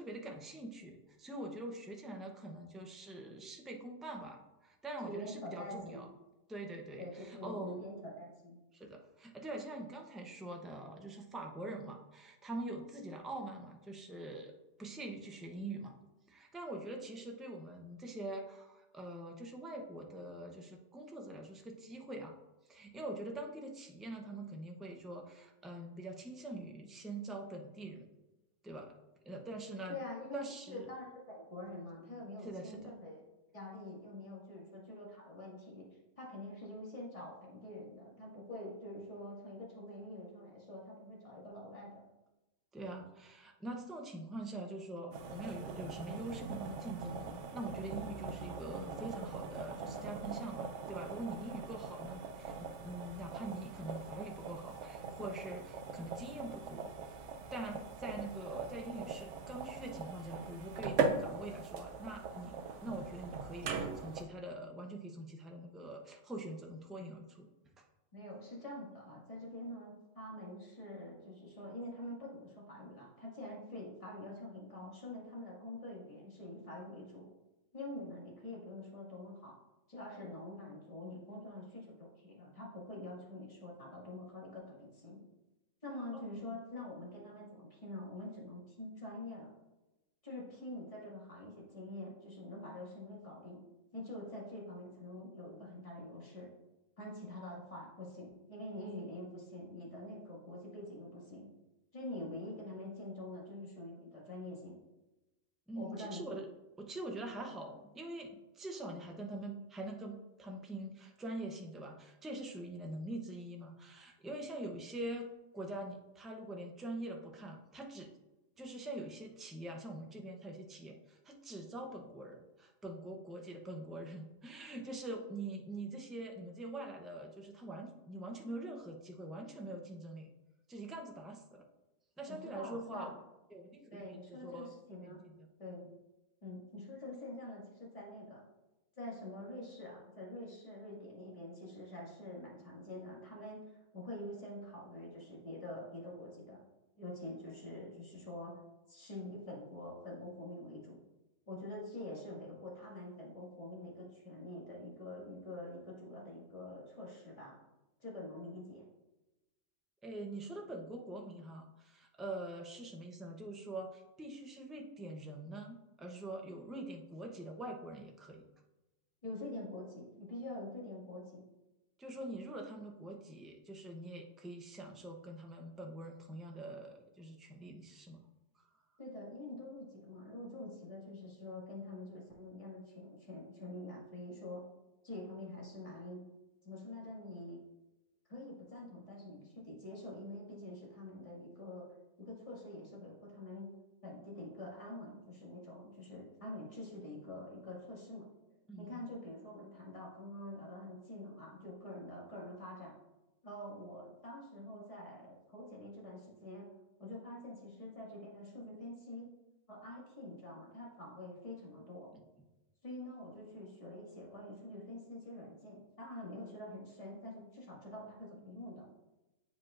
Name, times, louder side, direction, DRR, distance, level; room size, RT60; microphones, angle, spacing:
voice 1, 0.0-6.1 6.5-7.8 8.7-14.5 14.8-16.0 16.3-22.4 22.7-28.1 28.6-28.9 29.3-30.0 30.3-30.9 32.4-32.9 42.7-67.5 86.1-86.6 105.7-106.5 106.8-115.3 115.5-118.1 118.6-130.3 130.7-131.7 132.2-133.2 133.5-134.0 134.3-135.5 160.0-168.4 172.0-178.3 198.7-199.0 212.1-212.2, right 1 dB, ahead, 2 dB, 0.4 m, -44 dB
voice 2, 5.0-6.1 7.0-8.6 29.9-33.2 33.5-35.9 36.2-42.0 68.1-77.3 77.7-79.6 79.9-85.2 85.8-89.5 90.2-93.6 93.9-96.5 97.0-101.5 101.9-104.8 105.8-106.2 132.3-133.1 133.9-135.2 135.6-135.9 136.4-138.4 139.0-146.6 147.0-148.5 148.9-151.0 151.5-157.6 158.0-158.8 169.2-171.5 179.0-184.6 185.0-186.2 186.6-187.6 188.3-191.9 192.2-193.7 194.0-198.3 198.8-202.9 203.4-206.7 207.0-209.3 209.7-212.1 212.8-218.9, left 1 dB, 25° left, -4 dB, 1.9 m, -46 dB
sound 1, 45.1-64.2, right 4 dB, 70° right, 0.9 m, -41 dB
8.9 x 5.0 x 2.4 m, 1.0 s
omnidirectional pair, 1.4 m